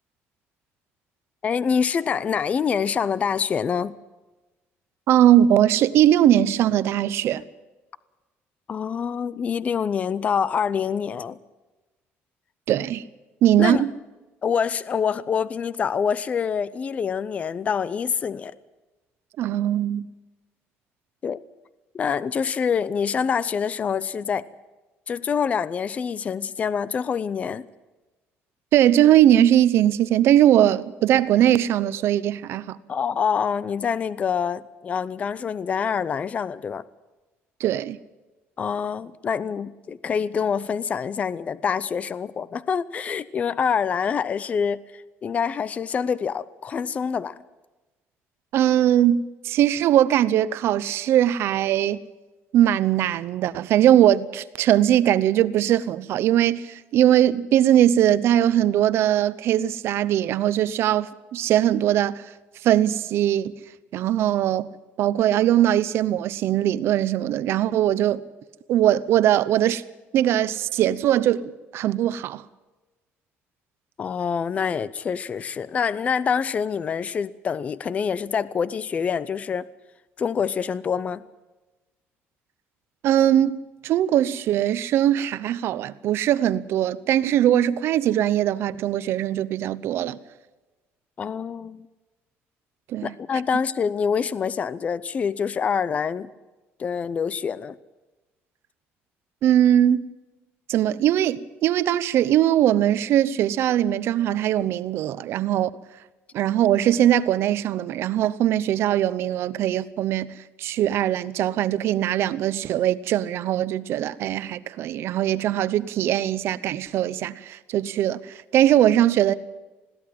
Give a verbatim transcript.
哎，你是哪哪一年上的大学呢？嗯，我是一六年上的大学。哦，一六年到二零年。对，你那你呢？我是我我比你早，我是一零年到一四年。嗯，对，那就是你上大学的时候是在，就最后两年是疫情期间吗？最后一年？对，最后一年是疫情期间，但是我不在国内上的，所以还好。哦哦哦，你在那个，哦，你刚刚说你在爱尔兰上的，对吧？对，哦，那你可以跟我分享一下你的大学生活吗？因为爱尔兰还是应该还是相对比较宽松的吧？嗯，其实我感觉考试还蛮难的，反正我成绩感觉就不是很好，因为因为 business 它有很多的 case study，然后就需要写很多的分析，然后包括要用到一些模型理论什么的，然后我就我我的我的那个写作就很不好。哦，那也确实是。那那当时你们是等于肯定也是在国际学院，就是中国学生多吗？嗯，中国学生还好哎，不是很多。但是如果是会计专业的话，中国学生就比较多了。哦，那对，那当时你为什么想着去就是爱尔兰的留学呢？嗯，怎么？因为因为当时因为我们是学校里面正好它有名额，然后然后我是先在国内上的嘛，然后后面学校有名额可以后面去爱尔兰交换，就可以拿两个学位证，然后我就觉得哎还可以，然后也正好去体验一下，感受一下就去了。但是我上学的。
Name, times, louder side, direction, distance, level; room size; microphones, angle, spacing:
voice 1, 1.4-4.0 8.7-11.4 13.6-13.8 14.4-18.5 21.2-21.4 21.9-24.4 25.1-27.7 32.9-36.8 38.6-47.3 74.0-79.7 80.2-81.2 91.2-91.9 93.0-96.3 96.8-97.8, left 6 dB, 30° left, 0.6 m, -26 dB
voice 2, 5.1-7.4 12.7-13.0 13.4-13.9 19.4-20.1 28.7-32.8 37.6-38.0 48.5-52.0 52.5-62.2 62.6-63.6 63.9-64.7 65.0-68.2 68.7-69.8 70.1-72.4 83.0-90.2 92.9-93.1 99.4-100.1 100.7-105.7 106.3-110.3 110.6-119.3, right 11 dB, 60° right, 0.8 m, -20 dB
21.0 x 16.0 x 7.7 m
cardioid pair, 155°, 5 cm